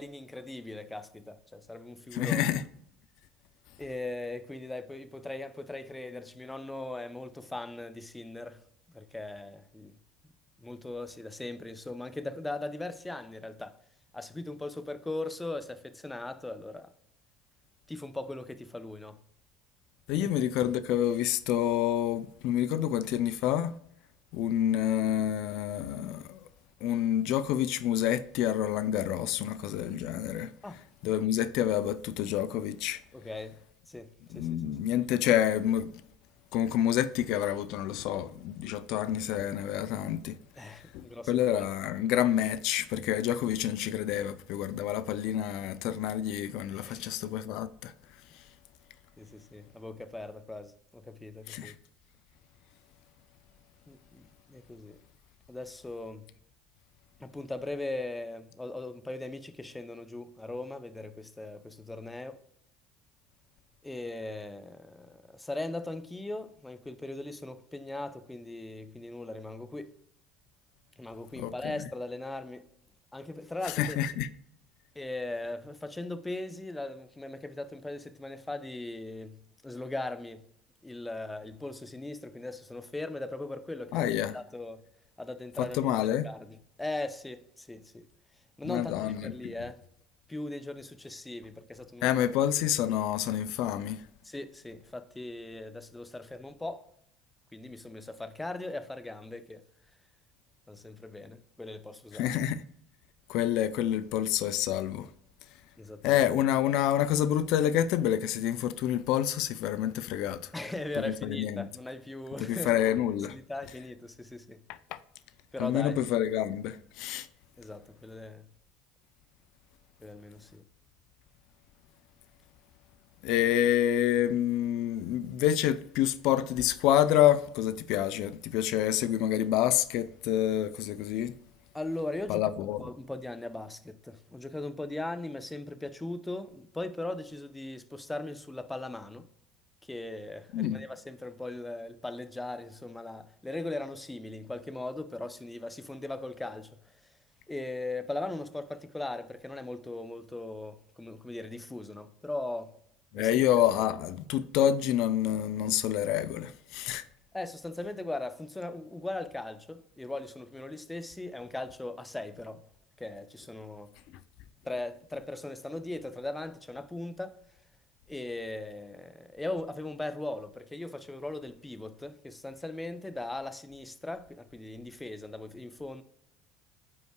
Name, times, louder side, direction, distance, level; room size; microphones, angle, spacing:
voice 1, 0.0-2.4 3.8-8.6 8.9-10.0 10.6-13.8 14.1-16.9 17.9-19.2 20.2-20.3 30.6-30.8 33.1-33.6 33.9-34.6 40.6-41.7 46.7-47.1 49.2-51.8 53.9-55.0 55.5-56.3 57.2-62.4 63.8-69.9 71.0-72.6 73.1-74.0 74.9-79.4 79.6-80.4 80.8-84.1 84.3-84.8 85.2-86.0 86.2-88.0 88.6-89.8 90.3-92.2 94.2-96.9 97.5-99.6 100.7-102.3 105.8-106.2 110.5-112.7 113.3-114.6 115.5-116.0 117.6-118.5 120.0-120.6 131.7-132.5 132.8-139.3 139.8-146.8 147.5-152.7 153.1-153.4 157.3-162.6 163.0-163.9 164.6-167.4 168.1-176.0, left 2 dB, 10° left, 0.6 m, -39 dB
voice 2, 2.1-2.6 20.1-23.8 24.3-26.4 26.8-30.5 31.0-33.0 34.3-35.9 36.5-47.9 51.5-51.7 71.4-71.7 73.6-74.3 83.9-84.4 85.6-86.3 88.6-89.5 92.0-94.0 102.2-102.6 103.3-105.1 106.0-110.5 111.0-111.7 112.4-113.4 114.9-115.0 115.6-117.3 123.2-131.3 132.3-132.8 140.5-140.8 153.1-157.0, left 11 dB, 70° left, 0.4 m, -28 dB
9.3 x 5.4 x 2.2 m
supercardioid pair, 105°, 0 cm